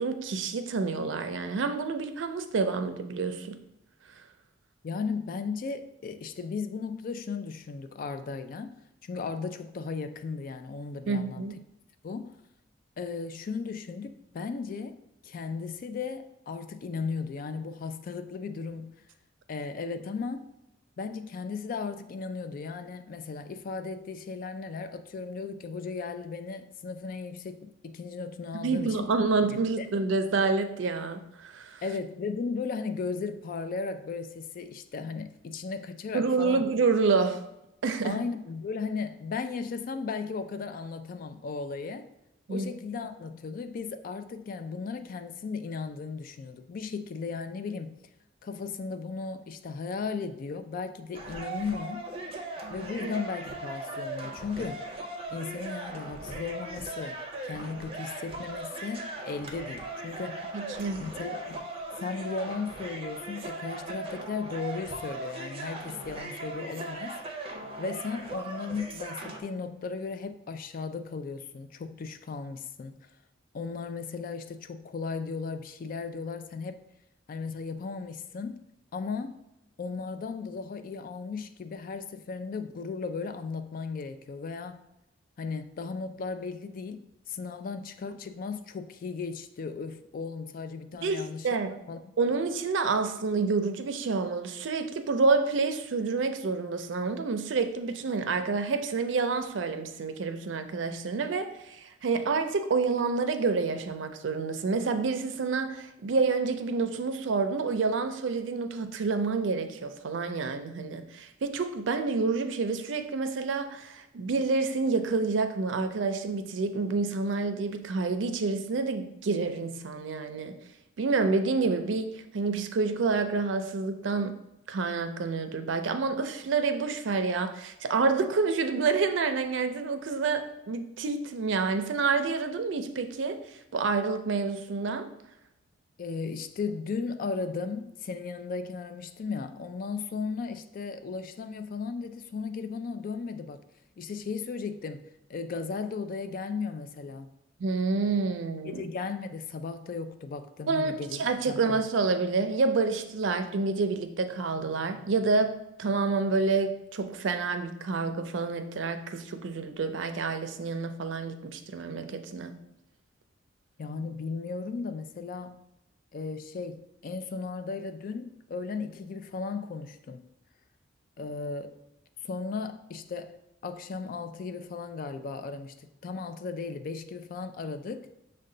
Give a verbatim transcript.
kişiyi tanıyorlar yani. Hem bunu bilip hem nasıl devam edebiliyorsun? Yani bence e, işte biz bu noktada şunu düşündük Arda'yla. Çünkü Arda çok daha yakındı, yani onun da bir Hı yandan hı. tepkisi bu. Ee, şunu düşündük. Bence kendisi de artık inanıyordu. Yani bu hastalıklı bir durum. Ee, evet, ama bence kendisi de artık inanıyordu. Yani mesela ifade ettiği şeyler neler? Atıyorum, diyordu ki hoca geldi, beni sınıfın en yüksek ikinci notunu Ay aldığım bunu için tebrik etti. anlatmışsın, rezalet ya. Evet, ve bunu böyle hani gözleri parlayarak, böyle sesi işte hani içine kaçarak Gururlu falan. gururlu. Aynen, böyle hani ben yaşasam belki o kadar anlatamam o olayı. O Hı. şekilde anlatıyordu. Biz artık yani bunlara kendisinin de inandığını düşünüyorduk. Bir şekilde, yani ne bileyim, kafasında bunu işte hayal ediyor. Belki de inanıyor ve bu yüzden belki tansiyonlu. Çünkü insanın yani rahatsız olmaması, kendini kötü hissetmemesi elde değil. Çünkü Peki. mesela sen bir yalan söylüyorsun, e karşı taraftakiler doğruyu söylüyor. Yani herkes yalan söylüyor olamaz. Ve sen onların bahsettiği notlara göre hep aşağıda kalıyorsun. Çok düşük almışsın. Onlar mesela işte çok kolay diyorlar, bir şeyler diyorlar. Sen hep hani mesela yapamamışsın ama onlardan da daha iyi almış gibi her seferinde gururla böyle anlatman gerekiyor. Veya hani daha notlar belli değil. Sınavdan çıkar çıkmaz çok iyi geçti. Öf oğlum, sadece bir tane yanlışım var İşte falan. onun için de aslında yorucu bir şey olmalı. Sürekli bu role play sürdürmek zorundasın, anladın mı? Sürekli bütün hani arkadaş hepsine bir yalan söylemişsin bir kere, bütün arkadaşlarına, ve hani artık o yalanlara göre yaşamak zorundasın. Mesela birisi sana bir ay önceki bir notunu sorduğunda o yalan söylediğin notu hatırlaman gerekiyor falan yani hani. Ve çok bence yorucu bir şey ve sürekli mesela birileri seni yakalayacak mı, arkadaşlığını bitirecek mi bu insanlarla diye bir kaygı içerisine de girer insan yani. Bilmiyorum, dediğin gibi bir hani psikolojik olarak rahatsızlıktan kaynaklanıyordur belki. Aman öf Lara'yı boş ver ya. İşte Arda konuşuyorduk. Lara'ya nereden geldin? O kızla bir tiltim yani. Sen Arda'yı aradın mı hiç peki? Bu ayrılık mevzusundan. Ee, işte dün aradım. Senin yanındayken aramıştım ya. Ondan sonra işte ulaşılamıyor falan dedi. Sonra geri bana dönmedi bak. İşte şeyi söyleyecektim. Ee, Gazel de odaya gelmiyor mesela. Gece Hmm. gelmedi. Sabah da yoktu, baktım hani Bunun gece iki saatte. açıklaması olabilir. Ya barıştılar, dün gece birlikte kaldılar. Ya da tamamen böyle çok fena bir kavga falan ettiler. Kız çok üzüldü. Belki ailesinin yanına falan gitmiştir, memleketine. Yani bilmiyorum da mesela e, şey en son Arda'yla dün öğlen iki gibi falan konuştum. Ee, Sonra işte akşam altı gibi falan galiba aramıştık. Tam altı da değildi, beş gibi falan aradık.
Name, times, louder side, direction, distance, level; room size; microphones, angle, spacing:
voice 1, 0.0-3.6 11.1-11.6 28.5-31.8 36.1-37.4 37.8-38.2 42.5-42.7 53.0-53.1 60.5-61.0 91.0-91.8 92.2-120.6 121.0-124.4 124.7-133.4 133.7-135.1 147.6-148.9 150.7-162.6, right 4 dB, 80° right, 0.4 m, -28 dB
voice 2, 4.8-8.7 9.0-11.5 12.0-12.4 13.0-15.0 15.2-18.9 19.5-20.5 21.0-29.1 29.5-29.9 31.8-36.6 38.0-42.1 42.5-48.0 48.4-52.0 52.7-54.8 55.3-60.5 61.0-61.7 62.0-67.2 67.8-73.0 73.5-76.8 77.3-78.6 78.9-79.4 79.8-84.8 85.4-91.5 91.9-92.1 136.0-143.6 144.0-145.0 145.3-147.3 148.6-151.2 151.5-151.8 163.8-165.6 166.1-170.2 171.2-171.8 172.2-178.1, left 4 dB, 50° left, 0.3 m, -36 dB
sound 1, 51.1-69.4, right 2 dB, 30° right, 0.6 m, -39 dB
6.3 x 2.2 x 3.8 m
head